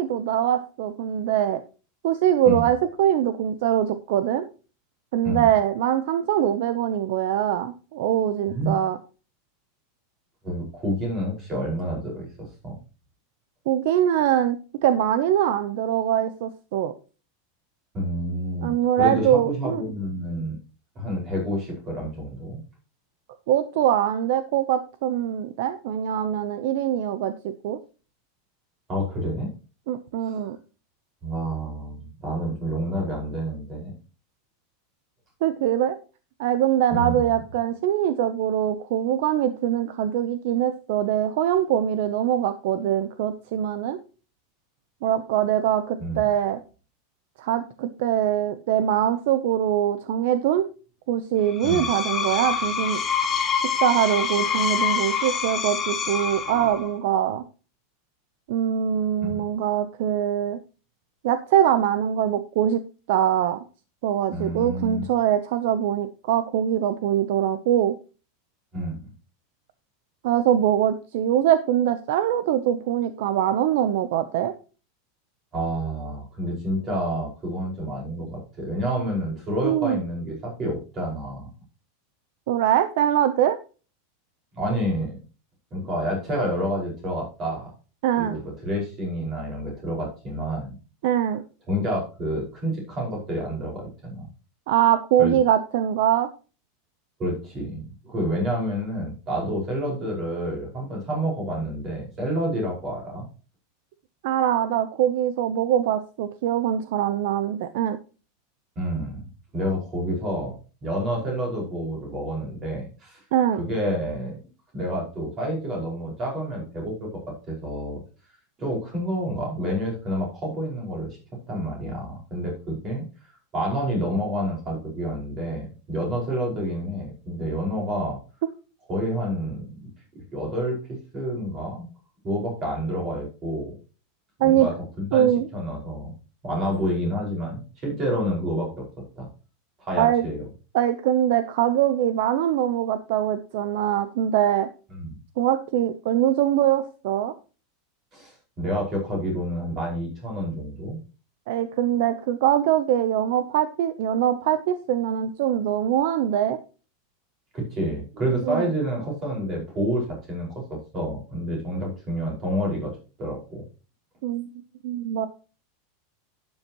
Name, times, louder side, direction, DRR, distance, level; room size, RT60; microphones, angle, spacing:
voice 1, 0.0-1.6 2.0-4.5 5.1-9.0 13.7-14.6 14.8-16.9 18.6-19.8 23.5-27.8 29.9-30.6 35.4-36.0 36.4-44.0 45.0-46.6 47.4-50.7 51.1-53.0 53.6-57.4 58.5-60.6 61.2-62.8 63.1-63.6 64.0-67.9 70.2-74.5 79.6-80.0 82.5-83.6 88.0-88.4 91.0-91.4 94.7-96.3 104.2-108.0 113.3-113.6 134.4-134.7 135.1-135.5 139.9-140.3 140.7-144.7 145.4-147.3 151.5-156.6 158.4-158.7 164.2-164.5 164.8-165.3, right 11 dB, 50° right, 11 dB, 0.8 m, -23 dB
voice 2, 10.4-12.8 17.9-20.6 21.0-22.6 28.9-29.5 30.2-30.3 31.2-33.9 36.9-37.4 46.0-46.3 51.6-51.9 59.2-59.3 64.3-65.0 68.7-69.1 75.5-81.5 84.6-85.2 85.7-87.7 88.2-90.7 91.7-94.3 95.2-95.3 97.2-103.3 108.8-109.2 109.5-110.5 110.8-113.2 113.6-114.4 114.7-118.0 118.6-121.2 121.5-123.0 123.5-128.2 128.9-129.6 130.3-130.7 131.1-131.9 132.2-133.7 134.4-134.7 135.1-135.3 135.5-136.1 136.4-138.9 139.2-139.3 139.8-140.4 144.9-145.2 148.1-151.0 157.5-162.9 163.2-163.6, equal, 20° right, -1 dB, 5.4 m, -29 dB
Screech, 51.5-57.0, left 6 dB, 15° left, 1.2 m, -26 dB
12.0 x 9.6 x 3.0 m, 0.34 s
supercardioid pair, 180°, 0 cm